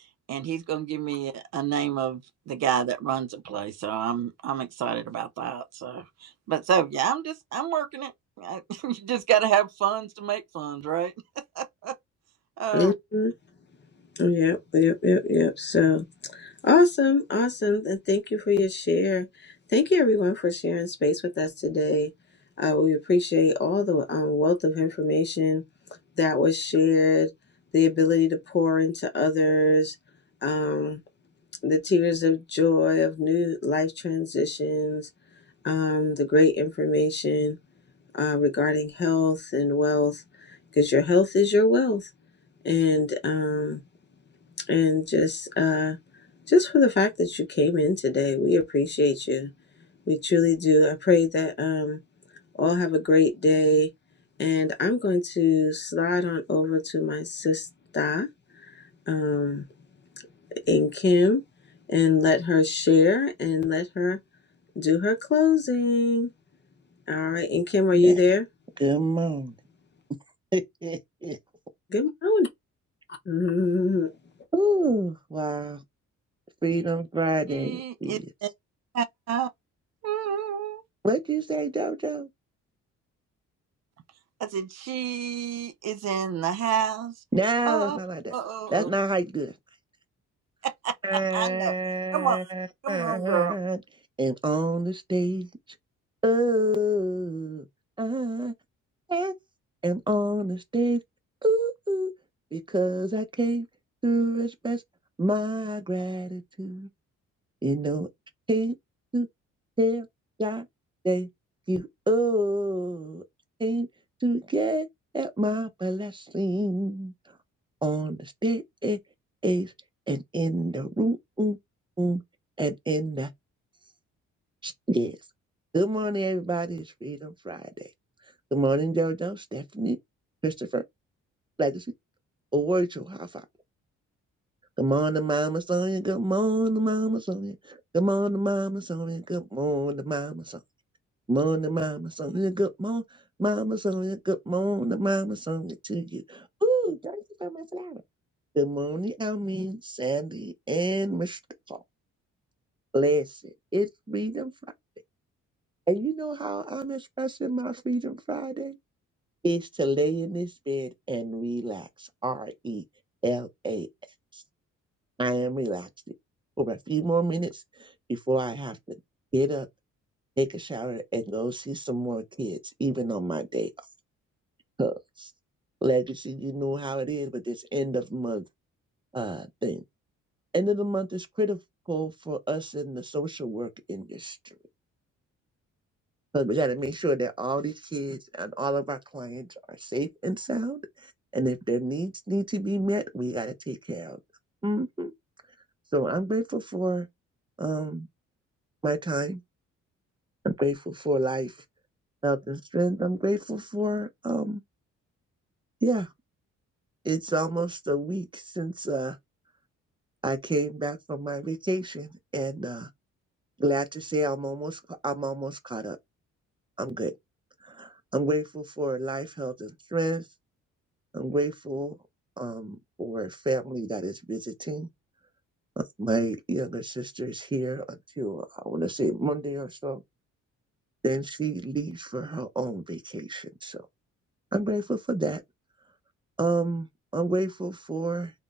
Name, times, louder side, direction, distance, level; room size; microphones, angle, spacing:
voice 1, 0.3-2.2 2.5-8.1 8.4-12.0 12.6-12.9 77.5-78.5 78.9-79.5 80.0-80.8 84.4-87.1 87.7-88.0 88.3-88.9 90.6-91.7 92.1-92.4 92.8-93.5, right 9 dB, 60° right, 0.5 m, -28 dB
voice 2, 12.7-13.3 14.2-16.0 16.3-19.3 19.7-22.1 22.6-25.6 26.2-27.3 27.7-29.9 30.4-31.0 31.6-35.1 35.6-37.6 38.1-40.2 40.8-42.1 42.6-43.8 44.7-46.0 46.5-49.5 50.1-52.0 52.6-53.9 54.4-57.7 57.9-58.3 59.1-59.6 60.7-61.4 61.9-64.2 64.8-66.3 67.1-68.4 71.9-72.5 73.1-74.1, left 3 dB, 35° left, 0.8 m, -23 dB
voice 3, 68.8-69.5 70.5-71.4 74.5-75.8 76.6-78.2 81.0-82.3 87.3-88.3 88.7-89.5 91.0-93.8 94.2-95.5 96.2-97.6 98.0-98.5 99.1-99.3 99.8-101.0 101.4-102.1 102.5-103.7 104.0-104.8 105.2-106.9 107.6-108.1 108.5-108.8 109.1-109.3 109.8-110.1 110.4-110.7 111.0-111.3 111.7-113.2 113.6-113.9 114.2-114.9 115.1-117.1 117.8-119.0 119.4-119.7 120.1-121.6 122.0-122.2 122.6-123.3 124.6-125.2 125.7-127.6 128.5-130.0 130.4-130.8 131.6-131.9 132.5-133.4 134.8-140.6 141.3-143.0 143.4-148.0 148.5-151.4 151.7-151.8 152.9-153.4 153.7-154.5 155.9-158.8 159.4-162.8 163.2-163.9 164.3-164.4 165.2-165.9 166.6-168.8 169.3-169.7 170.4-173.7 174.8-175.3 175.8-178.5 179.1-179.8 180.5-181.6 181.9-184.4 186.3-189.5 189.8-194.2 194.6-195.1 195.9-197.1 197.6-198.1 198.8-199.4 200.4-201.5 202.2-204.6 205.8-206.1 207.0-209.2 210.2-212.9 213.6-216.0 216.8-217.1 217.6-220.2 221.1-222.0 222.4-224.9 226.0-230.0 231.0-233.8 234.5-235.4 236.4-236.9 237.1-238.3, right 1 dB, 15° right, 0.6 m, -28 dB
3.5 x 2.2 x 2.4 m
cardioid pair, 90°, 30 cm